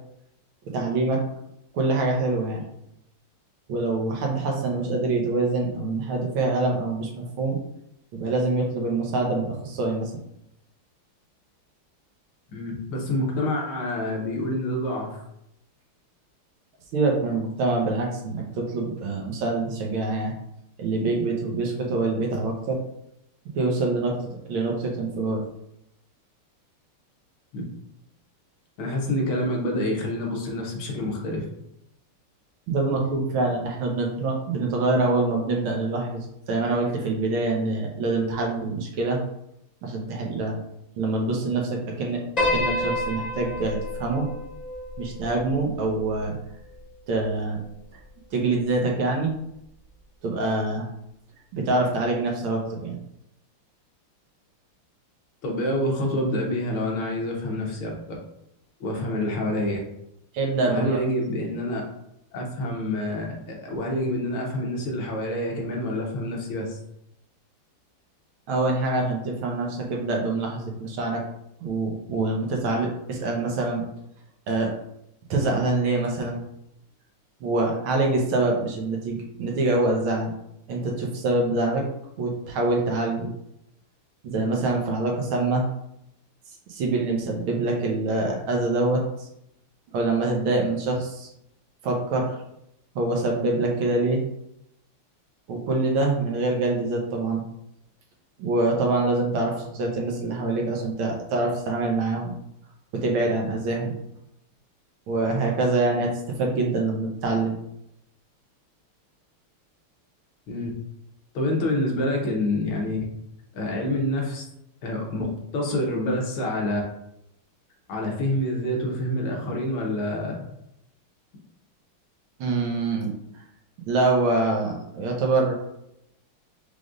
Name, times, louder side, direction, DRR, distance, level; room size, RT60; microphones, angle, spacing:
voice 1, 0.7-1.2 1.7-2.6 3.7-7.6 8.1-10.1 16.9-20.3 20.8-22.8 23.5-24.2 24.4-25.4 32.7-39.2 39.8-40.6 41.0-42.2 42.5-44.3 45.0-46.4 47.1-47.6 48.3-49.3 50.2-50.9 51.5-53.0 60.3-61.0 68.5-71.2 71.6-73.8 74.5-74.7 75.3-76.4 77.4-80.3 80.7-81.9 82.2-83.3 84.2-85.7 86.7-89.3 89.9-91.3 91.8-92.3 92.9-94.2 95.5-97.4 98.4-102.3 102.9-103.9 105.1-107.5 122.4-123.1 123.8-125.5, right 2 dB, 75° right, 0 dB, 1.6 m, -25 dB
voice 2, 12.5-15.2 27.5-27.6 28.8-31.4 55.4-57.9 58.8-59.8 60.6-61.8 62.3-66.8 110.5-110.7 111.3-113.0 113.5-114.4 114.8-116.8 117.9-120.3, left 1 dB, 75° left, -1 dB, 1.7 m, -27 dB
Piano, 42.4-46.8, left 1 dB, 35° left, 0.6 m, -30 dB
5.1 x 3.4 x 2.5 m, 0.80 s
omnidirectional pair, 2.4 m